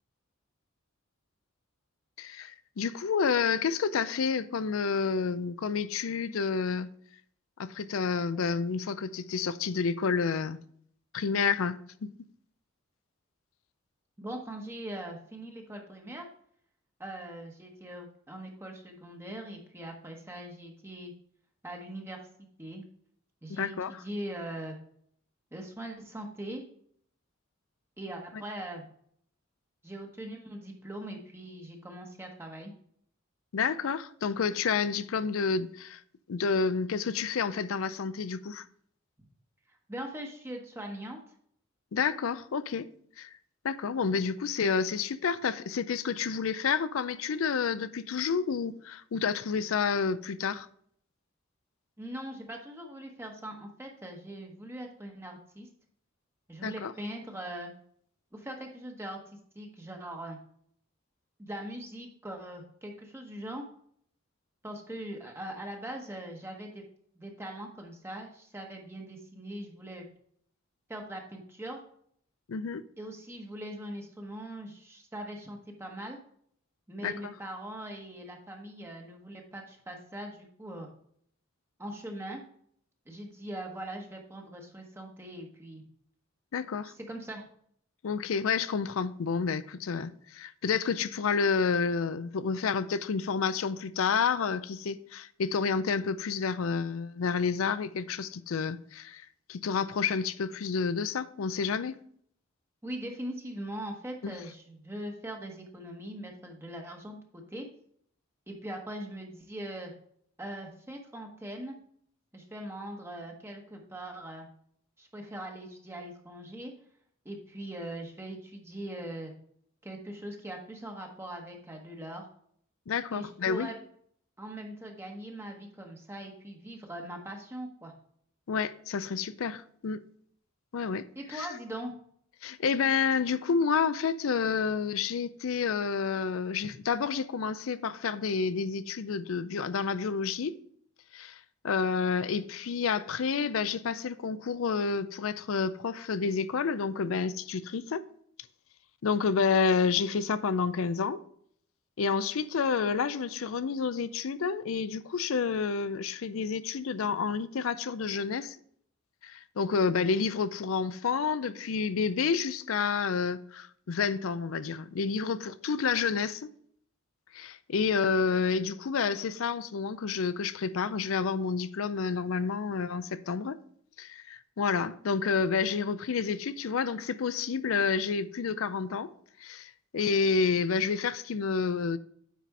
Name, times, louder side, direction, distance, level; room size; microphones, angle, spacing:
voice 1, 2.2-6.9 7.6-10.6 11.1-12.1 23.5-23.9 33.5-36.0 36.3-38.6 41.9-42.9 43.2-43.3 43.6-50.7 56.6-56.9 72.5-72.8 77.0-77.3 86.5-86.9 88.0-99.2 99.5-102.0 104.2-104.3 122.9-123.7 128.5-130.0 130.7-131.5 132.4-140.6 141.1-141.4 141.6-148.0 149.0-151.2 152.0-158.6 159.2-166.5 167.3-173.6 174.0-179.1 179.4-182.0, left 5 dB, 85° left, 0.5 m, -29 dB
voice 2, 14.2-16.2 17.0-21.1 21.6-22.2 22.6-22.8 23.4-24.8 25.5-26.6 28.0-28.9 29.8-32.7 39.7-41.2 52.0-55.7 56.5-57.7 58.3-59.2 59.5-60.4 61.4-63.6 64.6-66.8 67.2-70.1 70.9-71.8 73.0-76.2 76.9-80.9 81.8-82.4 83.1-85.8 86.8-87.5 102.8-107.6 108.5-109.9 110.4-111.7 112.3-114.5 115.0-116.7 117.2-119.3 119.8-122.3 123.1-123.7 124.4-127.9 131.1-132.0, right 1 dB, 10° right, 1.0 m, -41 dB
9.2 x 4.2 x 4.6 m
head